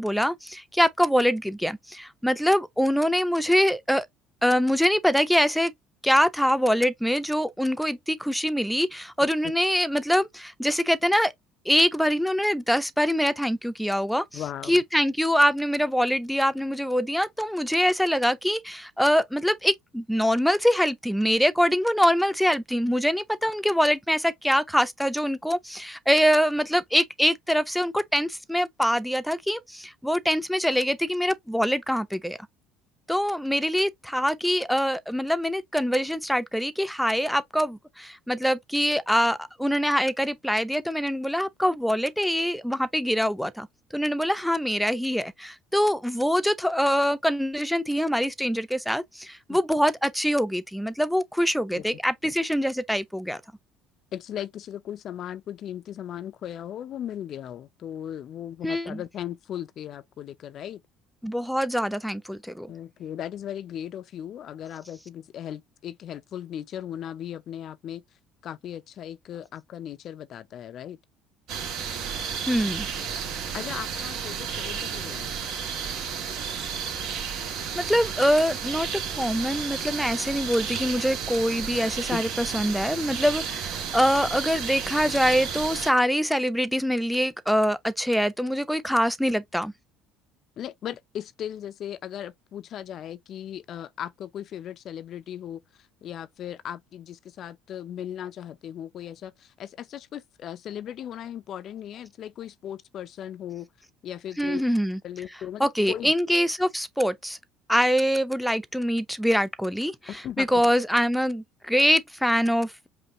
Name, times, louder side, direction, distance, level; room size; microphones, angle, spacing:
voice 1, 0.0-4.1 4.4-5.7 6.0-11.3 11.7-14.4 14.7-32.4 33.1-43.7 43.9-53.4 58.6-59.0 61.2-62.7 72.5-72.9 77.7-89.7 104.4-105.0 105.6-107.4 107.7-112.9, equal, ahead, 0.7 m, -24 dB
voice 2, 14.3-14.8 49.5-49.6 51.8-51.9 52.2-52.3 54.1-60.8 62.7-68.0 68.4-71.0 73.5-75.3 82.1-82.2 90.6-103.7 104.0-104.6 105.0-106.1 110.1-110.6, left 10 dB, 50° left, 0.5 m, -37 dB
sound 1, 71.5-85.9, right 7 dB, 60° right, 1.6 m, -32 dB
5.1 x 2.7 x 2.7 m
hypercardioid pair, 60°, 0 cm